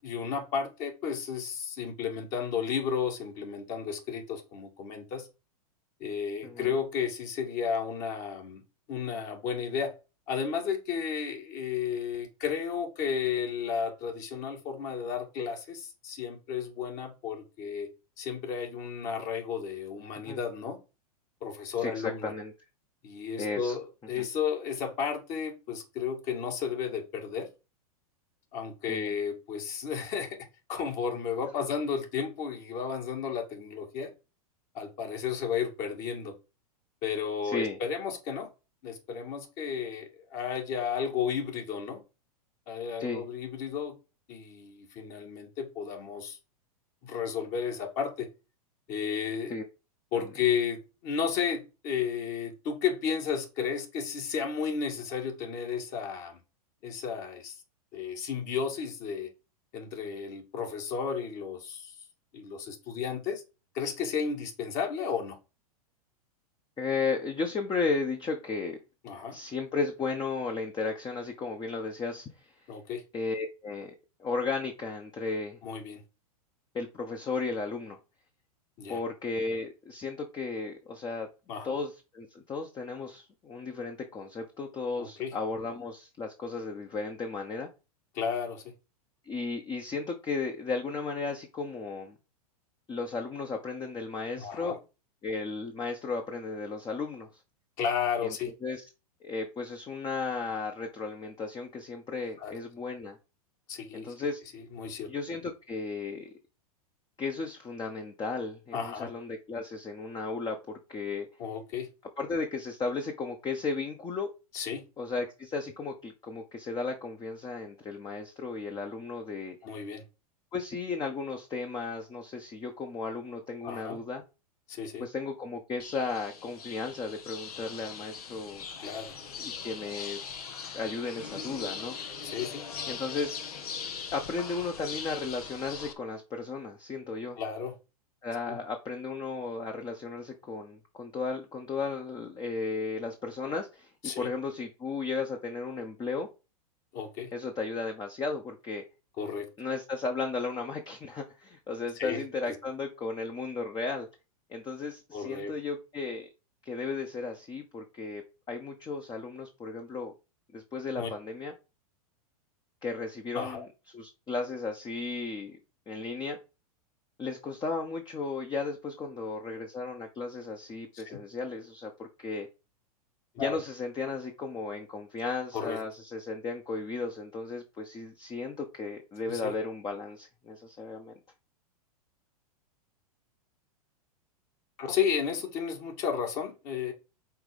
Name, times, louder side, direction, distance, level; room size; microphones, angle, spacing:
voice 1, 0.0-5.3 6.0-8.6 8.9-9.9 10.3-20.8 21.4-22.3 23.0-27.5 28.5-30.4 30.7-34.1 34.7-36.3 37.0-38.5 38.8-42.0 42.7-44.0 44.3-46.4 47.0-48.3 48.9-49.5 50.1-56.4 56.8-57.6 57.9-59.3 59.7-61.9 62.3-63.4 63.7-65.4 69.0-69.4 72.7-73.0 75.6-76.0 78.8-79.0 81.5-81.8 85.0-85.3 88.1-88.7 94.4-94.8 97.8-98.5 102.4-102.5 103.7-104.1 104.5-105.1 108.7-109.1 111.4-111.9 114.5-114.8 119.6-120.0 123.6-124.0 124.7-125.1 128.8-129.2 132.2-132.6 137.4-137.7 138.5-138.6 144.0-144.3 146.9-147.3 149.2-149.5 152.0-152.2 152.5-152.6 155.1-155.5 161.0-161.1 163.3-163.7 170.9-171.2 173.3-173.6 175.5-175.8 179.3-179.5 184.8-186.9, left 7 dB, 45° left, 2.2 m, -33 dB
voice 2, 6.4-6.7 20.2-20.4 21.8-22.5 23.4-23.8 24.2-24.3 28.9-29.1 31.6-31.7 37.4-37.8 43.0-43.2 49.5-49.6 50.2-50.3 66.8-68.8 69.3-72.5 73.1-73.9 74.2-75.6 76.7-78.0 78.9-81.3 81.6-87.7 89.2-92.2 92.9-94.8 95.2-97.4 98.2-98.3 98.6-98.8 99.2-103.2 103.9-104.4 105.1-106.3 107.2-111.3 112.2-114.3 115.0-119.6 120.5-124.2 125.0-128.6 129.4-130.2 130.7-131.9 132.9-133.4 134.1-137.4 138.2-146.3 147.3-148.8 149.6-154.1 154.5-156.3 156.6-158.2 158.5-160.1 160.5-161.5 162.8-163.7 163.9-165.6 165.9-166.4 167.2-172.5 173.4-181.2, left 4 dB, 20° left, 1.1 m, -35 dB
sound 1, 125.8-135.9, left 6 dB, 75° left, 1.4 m, -40 dB
6.0 x 4.0 x 5.1 m
hypercardioid pair, 105°, 19 cm